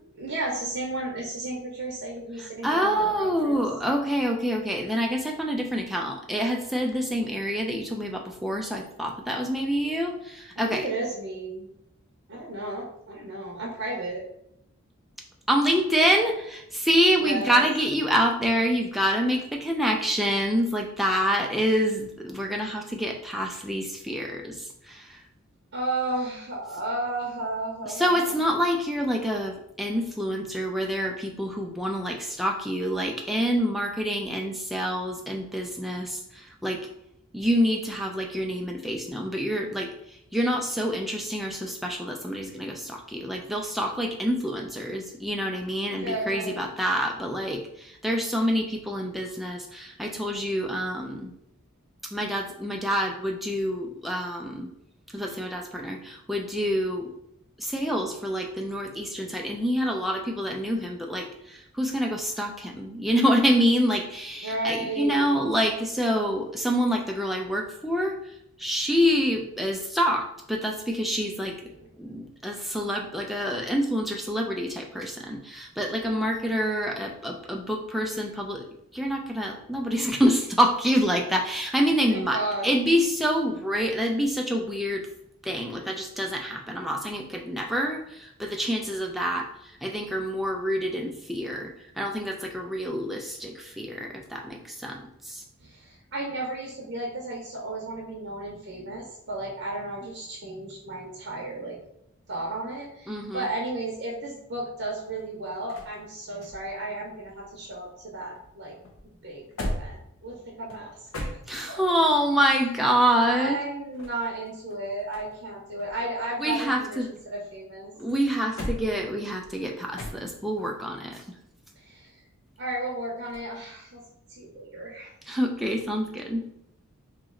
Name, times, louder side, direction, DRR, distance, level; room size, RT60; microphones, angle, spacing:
voice 1, 0.2-3.6 10.6-11.7 12.3-14.2 17.2-17.6 25.7-28.3 45.9-46.7 64.4-65.5 71.6-71.8 82.1-82.7 95.6-101.8 102.3-108.8 109.2-111.4 111.7-112.0 113.3-117.0 117.3-117.9 121.8-122.1 122.6-124.0 124.3-125.1, right 2 dB, 50° right, -2 dB, 0.7 m, -33 dB
voice 2, 2.4-10.8 15.5-25.2 27.9-36.9 37.3-51.3 52.0-54.7 55.1-57.1 57.6-71.6 72.0-78.7 78.9-85.1 85.4-95.4 103.1-103.5 111.5-113.6 116.4-117.1 118.0-121.2 125.2-126.4, equal, ahead, 0 dB, 0.3 m, -27 dB
sound 1, 104.9-108.1 108.3-112.0 113.7-115.5 115.8-117.5 118.0-120.6 123.2-123.6, left 1 dB, 65° left, 0.7 m, -39 dB
3.0 x 2.9 x 3.7 m, 0.81 s
head